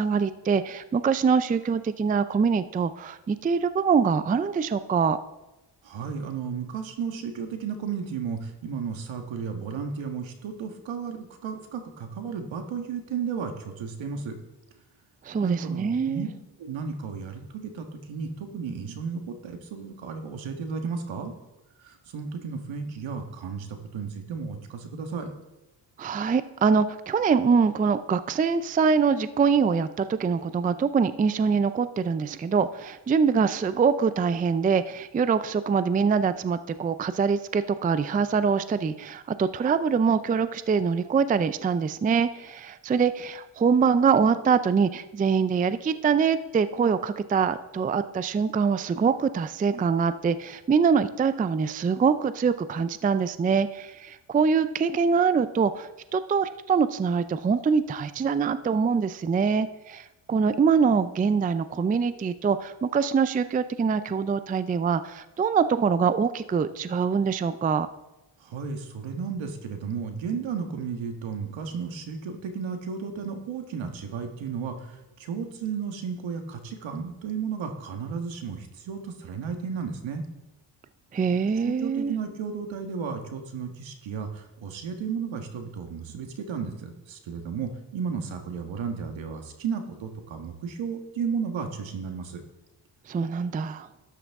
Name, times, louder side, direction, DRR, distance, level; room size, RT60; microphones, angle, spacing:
voice 1, 0.0-5.2 15.3-16.3 26.0-67.9 81.1-82.1 93.1-93.9, right 6 dB, 20° right, 13 dB, 0.4 m, -24 dB
voice 2, 5.8-14.3 15.4-16.3 16.6-21.3 21.8-25.3 68.4-80.2 81.6-92.4, right 6 dB, 75° right, 5 dB, 1.6 m, -33 dB
12.5 x 8.5 x 3.6 m, 1.0 s
cardioid pair, 90°, 46 cm